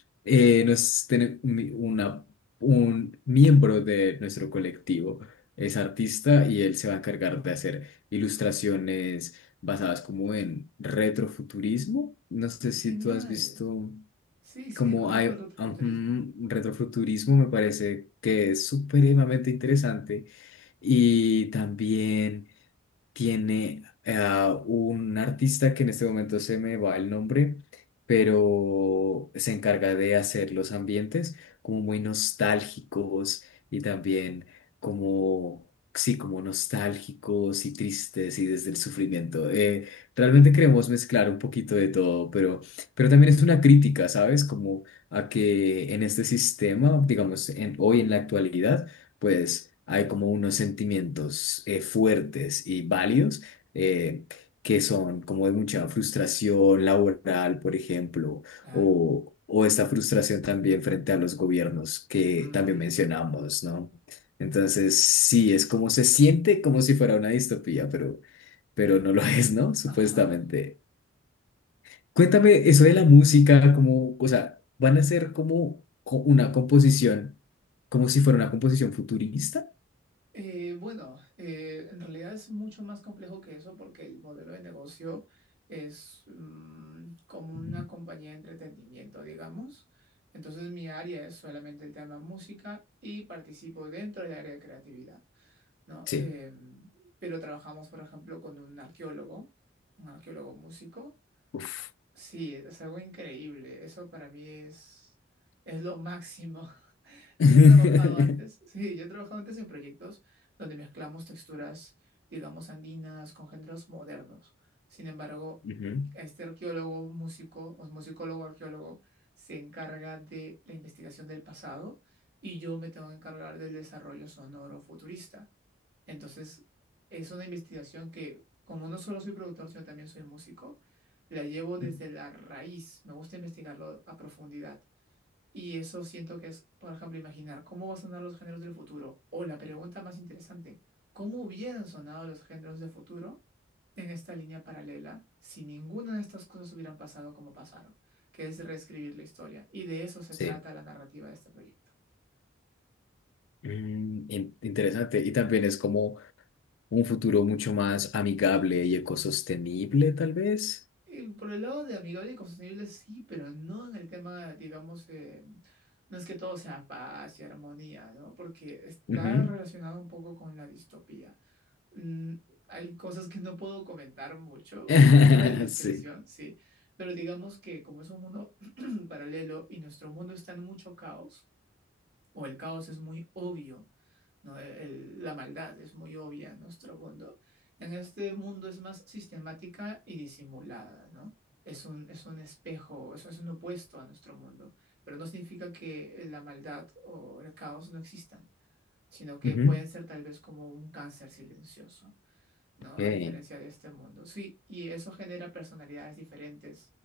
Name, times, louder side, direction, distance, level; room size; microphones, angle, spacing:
voice 1, 0.3-2.2 2.6-5.3 5.6-9.3 9.6-14.0 14.8-20.3 20.8-22.4 23.2-27.6 28.1-31.3 31.6-33.4 33.7-34.5 34.8-35.6 35.9-42.7 43.0-44.8 45.1-48.9 49.2-49.6 49.9-54.4 54.6-63.9 64.4-68.2 68.8-70.7 72.2-75.8 76.1-77.3 77.9-79.7 87.7-87.8 96.1-96.3 101.5-101.9 107.4-108.4 115.7-116.1 150.4-150.5 153.6-156.2 156.9-160.8 169.1-169.5 174.9-176.0 199.4-199.8 203.0-203.4, left 5 dB, 75° left, 0.3 m, -23 dB
voice 2, 12.7-13.6 14.4-16.2 58.6-59.0 62.4-63.2 69.9-70.4 80.3-99.5 100.0-101.1 102.1-105.1 105.7-111.9 112.3-114.5 114.9-115.6 116.1-119.0 119.4-122.0 122.4-125.5 126.1-126.6 127.1-128.4 128.7-130.7 131.3-134.8 135.5-140.7 141.1-143.4 144.0-147.9 148.3-151.7 161.1-165.8 166.1-171.3 171.9-172.4 172.7-181.4 182.3-183.8 184.4-191.3 191.7-194.7 195.1-198.4 199.1-202.1 202.8-206.9, equal, 55° right, 2.0 m, -42 dB
5.3 x 3.6 x 2.6 m
head